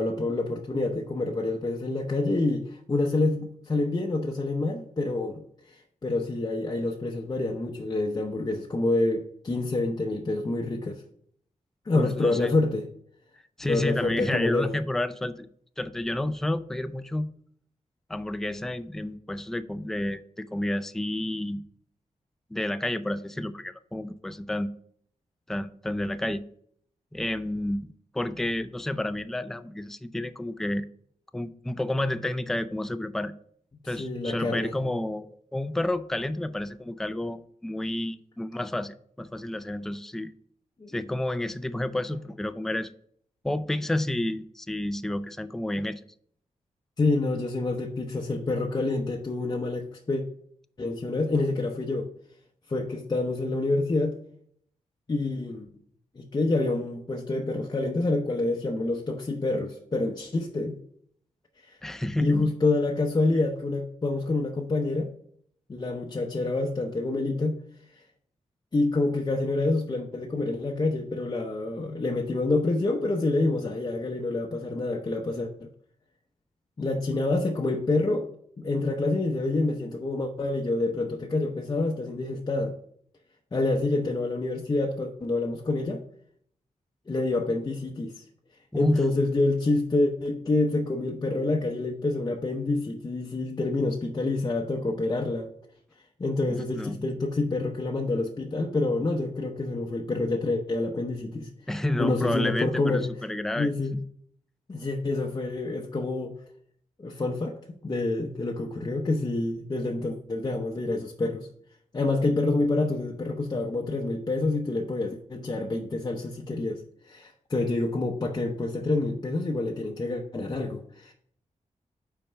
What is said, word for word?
la, la oportunidad de comer varias veces en la calle y unas salen, salen bien, otras salen mal, pero, pero sí, ahí, ahí los precios varían mucho, desde hamburguesas como de quince veinte mil pesos muy ricas. Ahora es No probar la sé. suerte, Sí, probar sí, la también suerte hay cómo unos que va. probar suerte. suerte. Yo no suelo pedir mucho hamburguesa en, en puestos de, com- de, de comida así de la calle, por así decirlo, porque no es como que puede ser tan, tan, tan de la calle. Em, porque, no sé, para mí la- las hamburguesas sí tienen como que un, un poco más de técnica de cómo se preparan. Sí, Entonces, la suelo pedir carne. como un perro caliente, me parece como que algo muy, muy más fácil, más fácil de hacer. Entonces, sí, si es como en ese tipo de puestos, prefiero comer eso. O pizzas si, si, si veo que están como bien hechas. Sí, no, yo soy más de pizzas. El perro caliente tuvo una mala experiencia una vez, y ni siquiera fui yo. Fue que estábamos en la universidad y, y que ya había un puesto de perros calientes al cual le decíamos los toxiperros, pero en chiste. Y justo da la casualidad que una, vamos con una compañera, la muchacha era bastante gomelita y como que casi no era de sus planes de comer en la calle, pero la, le metimos no presión, pero sí le dijimos, ay, hágale, no le va a pasar nada, ¿qué le va a pasar? La china base, como el perro, entra a clase y dice, oye, me siento como mal, y yo de pronto te cayó pesado, estás indigestada. Al día siguiente no va a la universidad, cuando hablamos con ella, le dio apendicitis. Uf, Entonces dio el chiste de que se comió el perro en la calle, le empezó una apendicitis y terminó hospitalizada, tocó operarla. Entonces uf, es el no. chiste del toxiperro que la mandó al hospital, pero no, yo creo que eso no fue el perro, ya traía la apendicitis. O No, no sé si no por probablemente, pero es comer. súper Sí, grave. sí. Sí, eso fue, es como fun fact de, de lo que ocurrió, que sí, desde entonces dejamos de ir a esos perros. Además que hay perros muy baratos, ese perro costaba como tres mil pesos y tú le podías echar veinte salsas si querías. Entonces yo digo como para que cueste tres mil pesos igual le tienen que ganar algo.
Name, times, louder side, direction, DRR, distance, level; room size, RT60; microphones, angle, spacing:
voice 1, 0.0-5.3 5.7-11.0 11.9-12.9 13.6-14.8 33.8-34.7 40.8-40.9 47.0-50.2 50.8-52.1 52.7-54.2 55.1-55.7 56.2-60.8 61.6-61.8 62.2-65.1 65.7-67.6 68.7-75.7 76.8-78.3 78.6-82.8 83.5-86.0 87.1-88.2 88.7-95.5 96.2-101.5 102.0-103.1 103.6-103.9 104.7-106.3 107.0-107.6 107.8-111.5 111.9-116.8 117.1-121.1, left 2 dB, 30° left, 0 dB, 0.7 m, -27 dB
voice 2, 11.9-12.5 13.6-15.5 15.8-17.3 18.1-21.6 22.5-24.7 25.5-26.4 27.1-30.8 31.3-33.3 33.9-35.3 35.5-40.3 40.9-42.9 43.4-46.0 61.8-62.5 88.7-89.0 96.4-97.0 101.7-104.0, left 1 dB, 5° left, 11 dB, 0.3 m, -30 dB
5.3 x 4.3 x 5.5 m, 0.64 s
wide cardioid pair, 90°, 13 cm